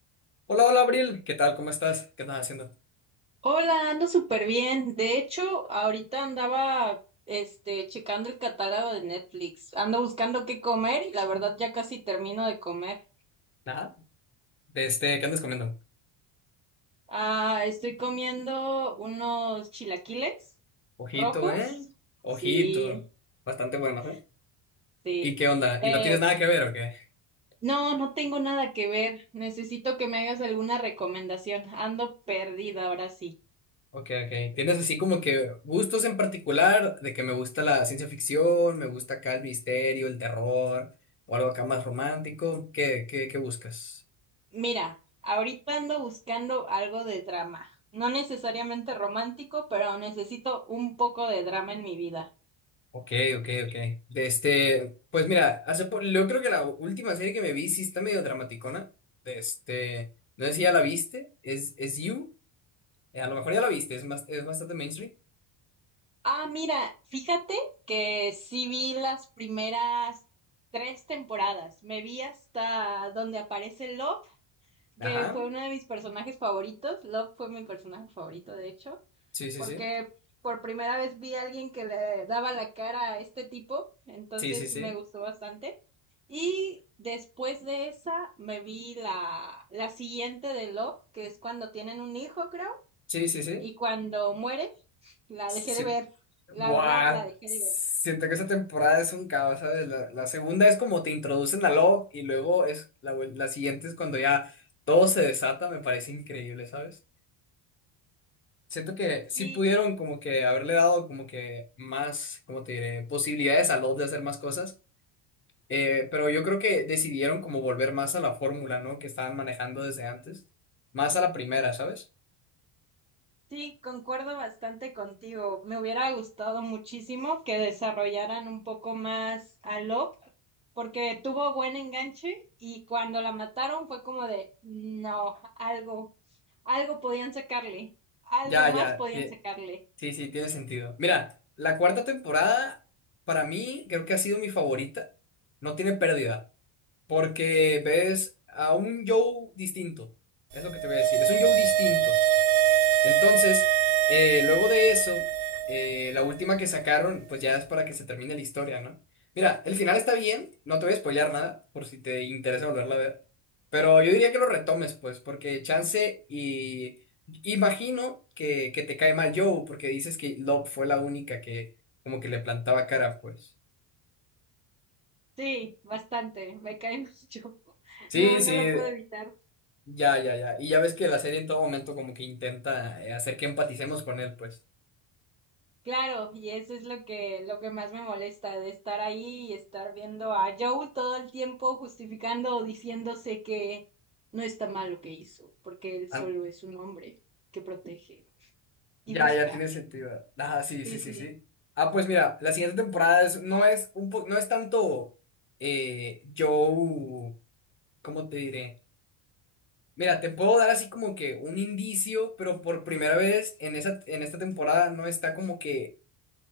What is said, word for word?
Hola, hola Abril, ¿qué tal? ¿Cómo estás? ¿Qué estás haciendo? Hola, ando súper bien. De hecho, ahorita andaba, este, checando el catálogo de Netflix. Ando buscando qué comer y la verdad ya casi termino de comer. Nada. Este, ¿qué andas comiendo? Ah, estoy comiendo unos chilaquiles Ojito, ¿eh? rojos. Ojito. Sí, Bastante bueno, ¿eh? ¿Y sí. qué onda? ¿Y no tienes Eh, nada que ver o qué? no, no tengo nada que ver. Necesito que me hagas alguna recomendación. Ando perdida ahora sí. Ok, ok. ¿Tienes así como que gustos en particular de que me gusta la ciencia ficción, me gusta acá el misterio, el terror, o algo acá más romántico? ¿Qué, qué, qué buscas? Mira, ahorita ando buscando algo de drama. No necesariamente romántico, pero necesito un poco de drama en mi vida. Ok, ok, ok. De este, pues mira, hace po- yo creo que la última serie que me vi sí está medio dramaticona. De este, no sé si ya la viste, es, es You. Eh, a lo mejor ya la viste, es, más, es bastante mainstream. Ah, mira, fíjate que sí vi las primeras tres temporadas. Me vi hasta donde aparece Love, que fue Ajá. uno de mis personajes favoritos. Love fue mi personaje favorito, de hecho, Sí, sí, sí. porque por primera vez vi a alguien que le daba la cara a este tipo, Sí, sí, entonces me sí. gustó bastante. Y después de esa me vi la, la siguiente de Love, que es cuando tienen un hijo, creo, Sí, sí, y sí. cuando muere, la dejé de Sí. ver. La verdad, la Buah. dejé de ver. Siento que esa temporada es un caos, ¿sabes? La, la segunda es como te introducen a Love y luego es la, vuel- la siguiente es cuando ya todo se desata, me parece increíble, ¿sabes? Siento que sí Sí, pudieron como que haberle dado como que más, como te diré, posibilidades a Love de hacer más cosas. Eh, pero yo creo que decidieron como volver más a la fórmula, ¿no? Que estaban manejando desde antes. Más a la primera, ¿sabes? sí, concuerdo bastante contigo. Me hubiera gustado muchísimo que desarrollaran un poco más a Locke, porque tuvo buen enganche y cuando la mataron fue como de, no, algo, algo podían sacarle, algo Ya, más ya. podían tie- sacarle. Sí, sí, tiene sentido. Mira, la cuarta temporada, para mí, creo que ha sido mi favorita. No tiene pérdida. Porque ves a un Joe distinto. Es lo que te voy a decir. Es un Joe distinto. Entonces, eh, luego de eso, eh, la última que sacaron, pues ya es para que se termine la historia, ¿no? Mira, el final está bien, no te voy a spoilear nada, por si te interesa volverla a ver. Pero yo diría que lo retomes, pues, porque chance y imagino que, que te cae mal Joe, porque dices que Love fue la única que como que le plantaba cara, pues. Sí, bastante, me cae mucho. No, Sí, no lo puedo sí, evitar. ya, ya, ya. Y ya ves que la serie en todo momento como que intenta eh, hacer que empaticemos con él, pues. Claro, y eso es lo que, lo que más me molesta, de estar ahí y estar viendo a Joe todo el tiempo justificando o diciéndose que no está mal lo que hizo, porque él Ah, solo es un hombre que protege y ya, ya tiene busca. sentido. Ah, sí, sí, Sí, sí, sí. sí. Ah, pues mira, la siguiente temporada es- no es un po- no es tanto eh, Joe, ¿cómo te diré? Mira, te puedo dar así como que un indicio, pero por primera vez en esa, en esta temporada no está como que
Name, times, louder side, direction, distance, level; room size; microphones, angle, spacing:
voice 1, 0.5-2.7 13.7-13.9 14.7-15.7 21.0-21.9 22.2-23.0 23.5-24.2 25.2-27.0 33.9-40.9 41.3-44.0 52.9-58.8 59.3-60.0 60.4-62.3 63.1-65.1 75.0-75.4 79.3-79.8 84.4-84.9 93.1-93.7 95.7-95.9 96.6-97.2 98.0-104.5 104.9-106.9 108.7-114.7 115.7-120.4 120.9-122.0 138.5-139.3 140.0-141.3 141.6-142.8 143.3-145.1 145.6-146.4 147.1-150.1 150.5-152.1 153.0-153.6 154.1-155.3 155.7-159.0 159.4-163.2 163.7-166.9 167.3-171.6 172.1-173.3 178.1-178.9 179.9-184.5 196.1-196.3 199.1-201.4 201.8-205.1 205.6-207.3 208.0-208.7 210.0-215.9, left 3 dB, 25° left, 0.6 m, -27 dB
voice 2, 3.4-7.0 7.3-13.0 17.1-20.4 21.1-21.6 22.4-23.0 25.0-25.3 25.8-26.2 27.6-33.3 44.5-44.9 45.2-52.3 66.2-70.2 70.7-74.2 75.0-79.0 79.6-80.0 80.4-85.7 86.3-92.8 93.6-94.7 95.0-96.1 96.5-97.7 109.4-109.6 123.5-130.1 130.8-136.1 136.7-137.9 138.3-139.8 175.4-177.5 177.9-179.3 185.8-193.8 194.3-197.1 197.5-198.2 199.1-199.6 200.9-201.3, right 2 dB, 15° right, 0.3 m, -32 dB
sound 1, 150.6-156.1 156.4-156.5, right 12 dB, 80° right, 0.7 m, -23 dB
3.3 x 2.0 x 3.1 m
supercardioid pair, 95°, 48 cm